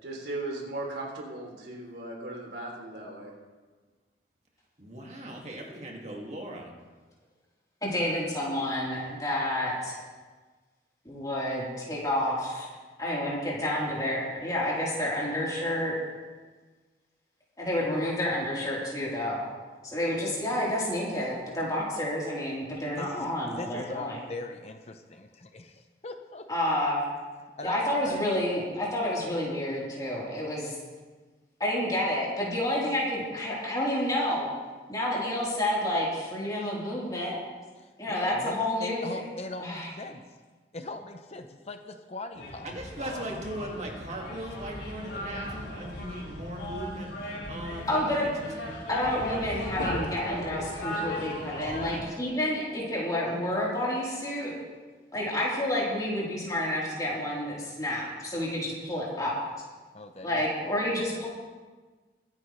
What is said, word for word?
Just it was more comfortable to uh, go to the bathroom that way. Wow. Okay, everything had to go. Laura. I dated someone that would take off. I mean, would get down to their, yeah, I guess their undershirt. And they would remove their undershirt too, though. So they would just, yeah, I guess naked. But they're boxers, I mean, but they're not on. This is very interesting to me. uh, yeah, I thought it was really, I thought it was really weird too. It was, I didn't get it. But the only thing I could, I, I don't even know. Now that Neil said, like, freedom of movement, you know, that's a whole new thing. It all makes sense. It all makes sense. It's like the squatting. I guess you guys like doing like cartwheels while you're in the bathroom if you need more movement. Um, oh, but about women having to get undressed completely put in. Like, even if it were, were a bodysuit, like, I feel like we would be smart enough to get one that snapped so we could just pull it up. Okay. Like, or you just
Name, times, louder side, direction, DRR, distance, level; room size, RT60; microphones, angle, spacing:
voice 1, 0.0-3.3, right 2 dB, 75° right, 0 dB, 3.1 m, -37 dB
voice 2, 4.8-6.7 42.6-48.8, right 1 dB, 40° right, 0 dB, 2.1 m, -39 dB
voice 3, 7.8-10.0 11.0-12.7 13.0-16.0 17.6-19.4 19.8-24.2 26.5-27.0 27.6-30.7 31.6-34.5 34.9-37.4 38.0-39.0 39.6-39.9 47.9-48.3 48.9-54.5 55.1-59.3 60.2-61.3, left 1 dB, 20° left, -6 dB, 3.7 m, -29 dB
voice 4, 22.9-26.4 27.6-28.2 37.8-38.6 38.8-40.2 40.7-42.7 59.9-60.7 61.0-61.2, left 2 dB, 35° left, 6 dB, 0.8 m, -40 dB
sound 1, 42.3-52.0, left 1 dB, 80° left, 4.6 m, -37 dB
23.5 x 9.7 x 3.2 m, 1.4 s
head